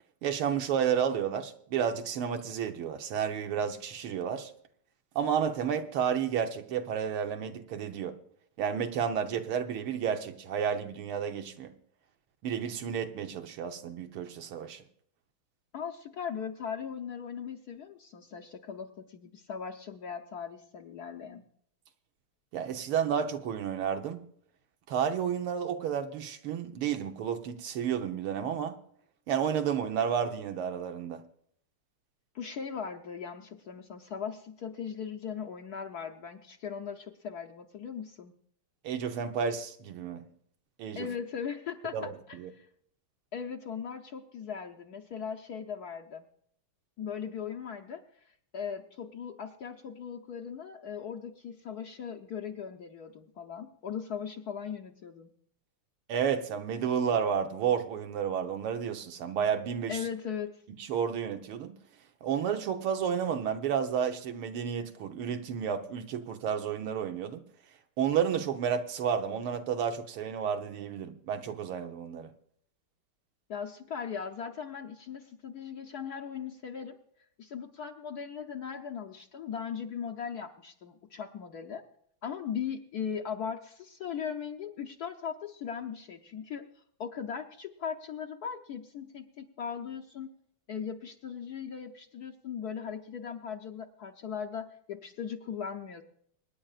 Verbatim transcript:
Yaşanmış olayları alıyorlar. Birazcık sinematize ediyorlar. Senaryoyu birazcık şişiriyorlar. Ama ana tema hep tarihi gerçekliğe paralel ilerlemeye dikkat ediyor. Yani mekanlar, cepheler birebir gerçekçi. Hayali bir dünyada geçmiyor. Birebir simüle etmeye çalışıyor aslında büyük ölçüde savaşı. Aa, süper, böyle tarih oyunları oynamayı seviyor musun sen, işte Call of Duty gibi savaşçıl veya tarihsel ilerleyen? Ya eskiden daha çok oyun oynardım. Tarihi oyunlara da o kadar düşkün değildim. Call of Duty seviyordum bir dönem ama yani oynadığım oyunlar vardı yine de aralarında. Bu şey vardı, yanlış hatırlamıyorsam savaş stratejileri üzerine oyunlar vardı. Ben küçükken onları çok severdim, hatırlıyor musun? Age of Empires gibi mi? Age of Evet, evet. Empires gibi. Evet, onlar çok güzeldi. Mesela şey de vardı. Böyle bir oyun vardı. Ee, toplu asker topluluklarını e, oradaki savaşa göre gönderiyordun falan. Orada savaşı falan yönetiyordun. Evet, sen Medieval'lar vardı. War oyunları vardı. Onları diyorsun sen. Bayağı bin beş yüz Evet, evet. kişi orada yönetiyordun. Onları çok fazla oynamadım ben. Biraz daha işte medeniyet kur, üretim yap, ülke kur tarzı oyunları oynuyordum. Onların da çok meraklısı vardı ama onların hatta daha çok seveni vardı diyebilirim. Ben çok az oynadım onları. Ya süper ya. Zaten ben içinde strateji geçen her oyunu severim. İşte bu tank modeline de nereden alıştım? Daha önce bir model yapmıştım, uçak modeli. Ama bir e, abartısız söylüyorum Engin, üç dört hafta süren bir şey. Çünkü o kadar küçük parçaları var ki hepsini tek tek bağlıyorsun. E, yapıştırıcıyla yapıştırıyorsun. Böyle hareket eden parçalar, parçalarda yapıştırıcı kullanmıyorsun.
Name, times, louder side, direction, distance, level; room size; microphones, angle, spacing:
voice 1, 0.2-4.5 5.2-8.2 8.6-11.7 12.4-14.8 22.5-24.2 24.9-28.8 29.3-31.2 38.8-40.3 40.8-41.1 41.9-42.5 56.1-60.1 60.8-61.8 62.2-67.4 68.0-72.3, right 8 dB, 80° right, 1.9 m, -31 dB
voice 2, 15.7-21.4 32.3-38.3 41.0-42.7 43.3-46.2 47.0-48.0 48.5-55.3 59.9-60.6 73.5-77.0 77.4-81.9 82.2-86.7 87.0-90.3 90.7-96.0, left 7 dB, 60° left, 1.0 m, -39 dB
25.0 x 10.0 x 2.4 m
omnidirectional pair, 2.3 m